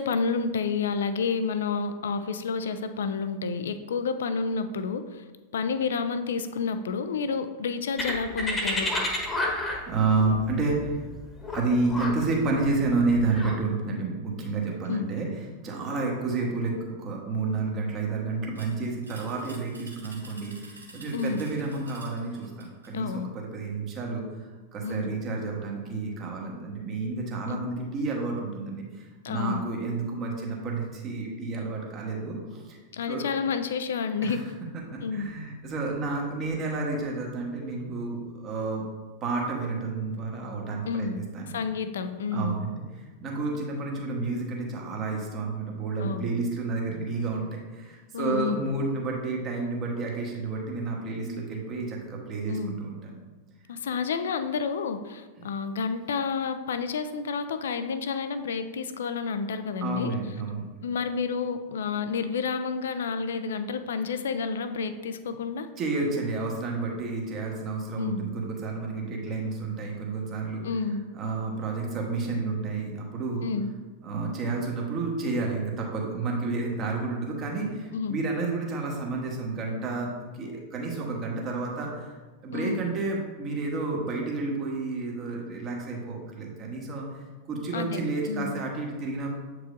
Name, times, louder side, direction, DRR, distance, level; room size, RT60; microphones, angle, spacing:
voice 1, 0.0-5.2 5.5-8.9 14.9-15.1 21.1-21.4 22.9-23.3 24.8-25.1 27.5-27.6 29.2-29.6 32.9-34.4 35.0-35.3 40.9-41.2 41.5-42.6 46.0-46.3 48.1-48.6 52.4-52.7 53.7-60.1 60.8-65.7 68.0-68.3 70.6-71.0 73.4-73.7 77.9-78.2 82.5-82.8 87.7-88.0 88.3-88.6, left 5 dB, 65° left, 10 dB, 0.4 m, -30 dB
sound 1, 8.0-13.5, left 1 dB, 15° left, 1.1 m, -30 dB
voice 2, 9.9-11.0 11.5-24.2 24.7-32.8 33.1-33.2 34.2-34.4 34.9-38.9 39.2-41.1 41.3-41.6 42.3-53.2 55.4-55.5 59.8-60.7 65.8-70.6 71.1-73.4 74.0-82.1 82.4-89.3, right 3 dB, 30° right, -1 dB, 1.3 m, -30 dB
sound 2, 18.6-23.0, right 2 dB, 75° right, 0.8 m, -49 dB
7.8 x 4.7 x 2.5 m, 1.3 s
figure-of-eight pair, 90°, 0 cm